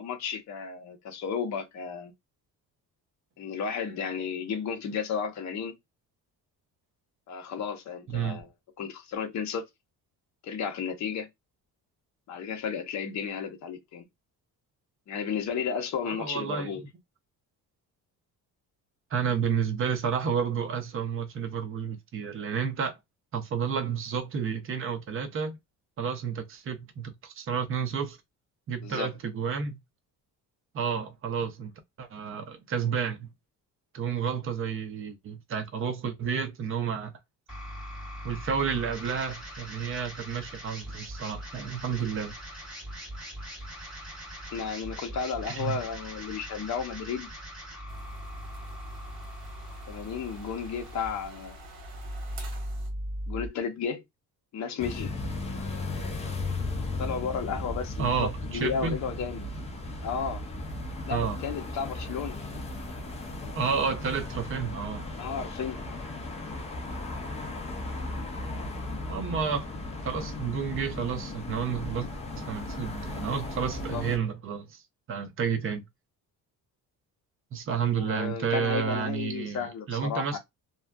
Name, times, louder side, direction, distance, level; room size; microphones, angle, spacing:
voice 1, 0.0-2.1 3.4-5.8 7.3-8.5 8.8-9.6 10.4-11.3 12.3-14.1 15.1-16.8 28.8-29.1 44.5-47.3 49.7-51.6 53.3-54.0 54.5-55.1 57.0-59.5 60.0-60.4 61.1-62.4 65.2-65.8 73.9-74.1 78.0-80.4, left 6 dB, 50° left, 0.7 m, -33 dB
voice 2, 8.1-8.4 16.1-16.7 19.1-23.0 23.3-25.6 26.0-28.2 28.7-29.8 30.7-31.7 32.0-33.3 33.9-37.1 38.2-42.3 45.5-45.8 58.0-59.0 61.1-61.4 63.5-65.1 69.1-69.7 70.0-72.1 72.4-74.8 75.1-75.8 77.5-80.4, right 6 dB, 35° right, 0.5 m, -31 dB
sound 1, 37.5-53.5, equal, ahead, 1.6 m, -40 dB
sound 2, 47.9-52.9, right 1 dB, 75° right, 1.0 m, -48 dB
sound 3, 54.8-74.2, left 2 dB, 20° left, 0.3 m, -36 dB
2.6 x 2.2 x 2.2 m
cardioid pair, 155°, 36 cm